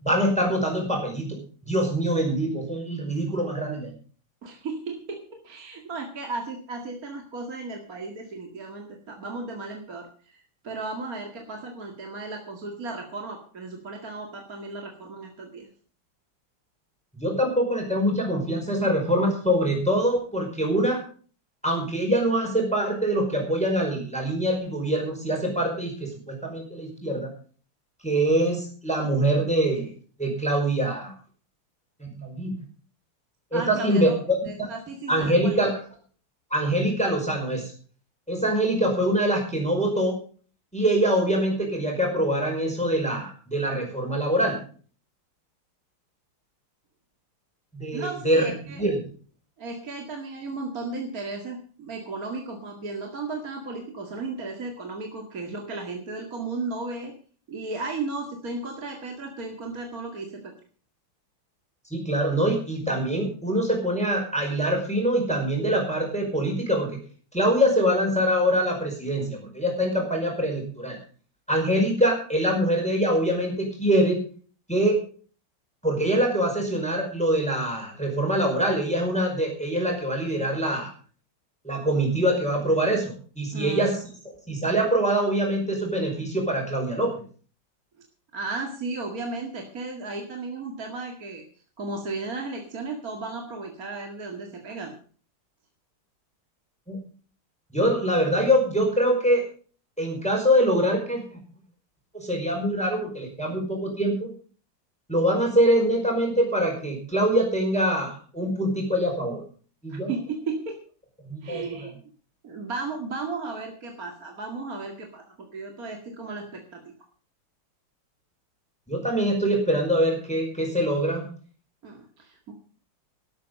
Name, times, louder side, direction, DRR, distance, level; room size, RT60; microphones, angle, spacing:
voice 1, 0.0-3.9 17.1-21.0 21.6-27.3 28.0-29.9 30.2-31.1 32.0-32.5 33.5-34.7 35.1-35.8 36.5-37.7 38.3-40.2 40.7-44.6 47.7-49.0 61.9-67.0 67.3-71.0 71.5-74.2 74.7-75.0 75.8-80.9 81.6-83.9 84.5-87.2 96.9-97.0 97.7-99.5 100.0-101.4 102.1-104.3 105.1-109.4 109.8-110.1 111.2-111.9 118.9-121.2, right 1 dB, 5° left, 0 dB, 5.1 m, -24 dB
voice 2, 4.4-15.7 33.5-34.2 34.5-35.6 47.9-48.8 49.6-57.1 57.5-60.5 83.5-84.0 88.3-91.4 91.8-94.9 109.9-110.8 111.4-112.0 112.4-115.3 115.5-116.9 121.8-122.5, right 3 dB, 40° right, 2 dB, 2.4 m, -35 dB
13.0 x 12.0 x 5.4 m, 0.42 s
omnidirectional pair, 2.4 m